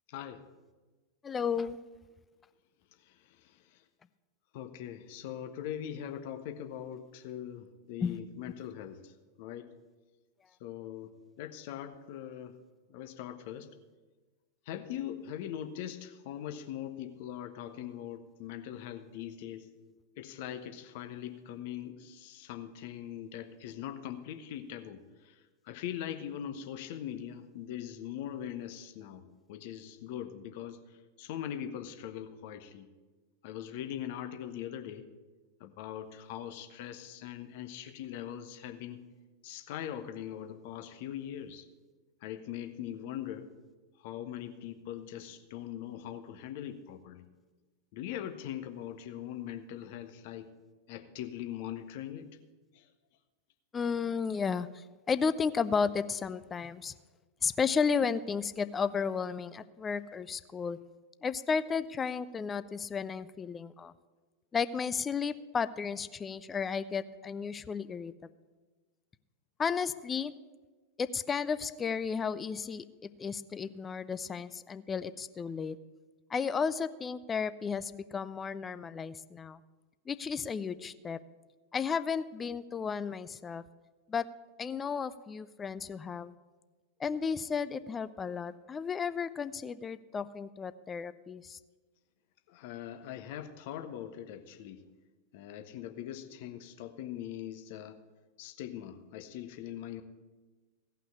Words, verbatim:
Hi. Hello. Okay, so today we have a topic about uh, the mental health, right? So let's start. Uh, I will start first. Have you have you noticed how much more people are talking about mental health these days? It's like it's finally becoming something that is not completely taboo. I feel like even on social media, there is more awareness now, which is good because so many people struggle quietly. I was reading an article the other day about how stress and anxiety levels have been skyrocketing over the past few years. And it made me wonder how many people just don't know how to handle it properly. Do you ever think about your own mental health, like actively monitoring it? Mm, yeah, I do think about it sometimes, especially when things get overwhelming at work or school. I've started trying to notice when I'm feeling off, like my sleep patterns change or I get unusually irritable. Honestly, it's kind of scary how easy it is to ignore the signs until it's too late. I also think therapy has become more normalized now, which is a huge step. I haven't been to one myself, but I know a few friends who have, and they said it helped a lot. Have you ever considered talking to a therapist? Uh, I have thought about it actually. Uh, I think the biggest thing stopping me is the stigma I still feel in my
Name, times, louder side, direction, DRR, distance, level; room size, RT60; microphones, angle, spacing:
voice 1, 0.1-0.4 3.0-3.8 4.5-9.7 10.6-12.6 12.9-13.7 14.7-19.7 20.2-32.9 33.4-35.1 35.6-39.0 39.4-41.6 42.2-43.5 44.0-47.2 47.9-50.5 50.9-52.3 52.7-52.9 92.5-94.9 95.3-98.0 98.4-100.0, left 10 dB, 50° left, 8 dB, 1.1 m, -41 dB
voice 2, 1.2-1.8 8.0-8.1 53.7-56.9 57.4-60.8 61.2-63.9 64.5-68.1 69.6-70.3 71.0-72.8 73.2-75.8 76.3-79.6 80.1-81.2 81.7-83.6 84.1-84.3 84.6-86.3 87.0-91.6, left 6 dB, 20° left, 14 dB, 0.5 m, -33 dB
16.5 x 5.8 x 8.4 m, 1.3 s
figure-of-eight pair, 90°, 0 cm